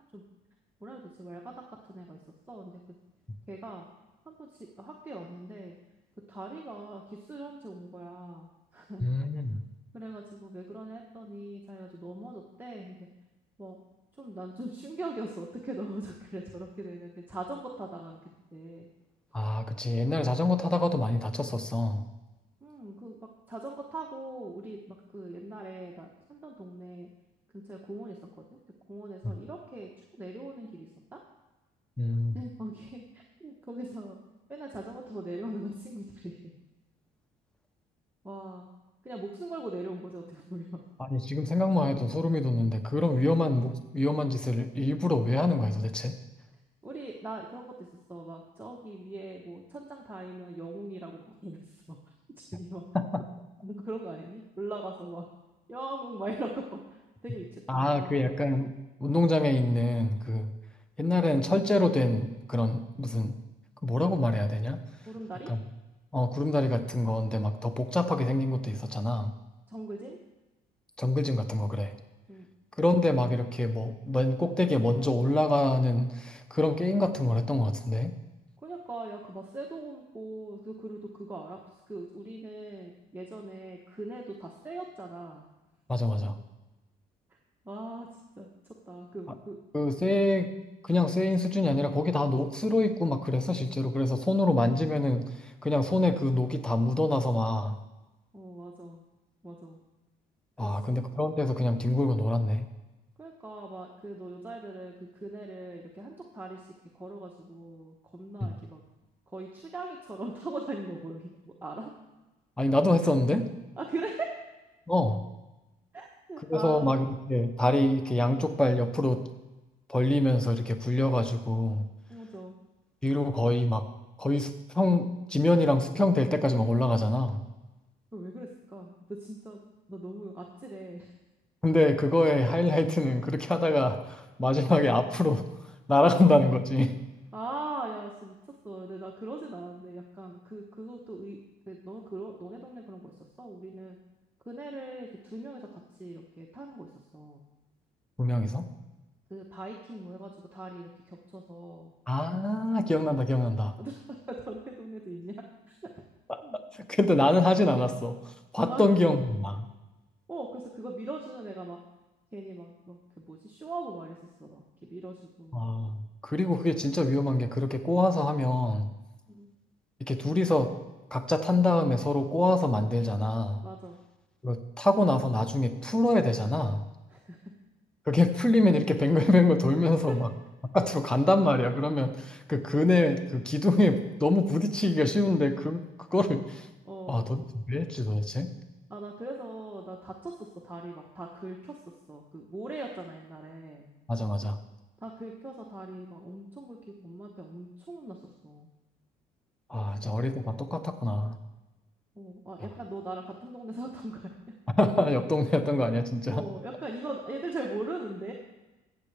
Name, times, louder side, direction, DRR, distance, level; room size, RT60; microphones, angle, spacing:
voice 1, 0.8-2.2 2.5-2.9 3.5-3.9 4.3-5.7 6.3-9.1 9.9-13.1 13.6-13.8 14.2-18.2 18.5-18.9 22.6-27.1 27.5-28.2 28.9-31.2 32.3-34.2 34.5-36.5 38.2-38.7 39.0-40.8 46.8-52.0 52.4-52.8 53.6-55.3 55.7-58.2 65.0-65.5 69.7-70.2 72.3-72.5 78.6-85.4 87.6-89.6 98.3-99.0 99.4-99.8 100.6-100.7 103.2-108.8 109.3-111.9 113.8-114.3 115.9-116.9 122.1-122.6 128.1-129.6 129.9-131.1 137.3-138.4 138.6-141.4 141.7-144.0 144.4-147.4 149.3-151.9 153.8-155.9 156.4-156.6 158.7-158.8 160.3-161.8 162.3-165.7 169.3-169.5 173.6-174.0 177.1-177.5 179.7-180.2 186.8-187.3 188.9-193.9 195.0-198.7 202.1-204.3 206.3-208.3, right 2 dB, 10° right, -1 dB, 1.1 m, -41 dB
voice 2, 9.0-9.6 19.3-22.0 29.2-29.3 32.0-32.4 41.1-46.2 52.9-53.2 57.7-58.7 59.0-60.5 61.0-63.3 63.8-64.8 65.5-65.6 66.1-69.3 71.0-71.9 72.8-78.1 85.9-86.4 89.7-90.5 90.9-95.3 95.6-97.8 100.6-102.7 108.4-108.5 112.6-113.5 114.9-115.2 116.5-119.2 119.9-121.8 123.0-123.8 124.2-127.4 131.6-135.4 135.9-137.0 148.2-148.7 152.1-153.7 156.3-158.2 158.5-159.7 165.5-166.0 166.2-168.9 170.0-170.7 171.1-173.6 174.4-176.8 178.1-180.3 180.7-185.8 186.1-186.7 187.1-188.5 194.1-194.6 199.7-201.4 204.8-206.4, left 2 dB, 5° left, 8 dB, 0.8 m, -26 dB
15.0 x 8.2 x 3.4 m, 1.0 s
cardioid pair, 110°, 17 cm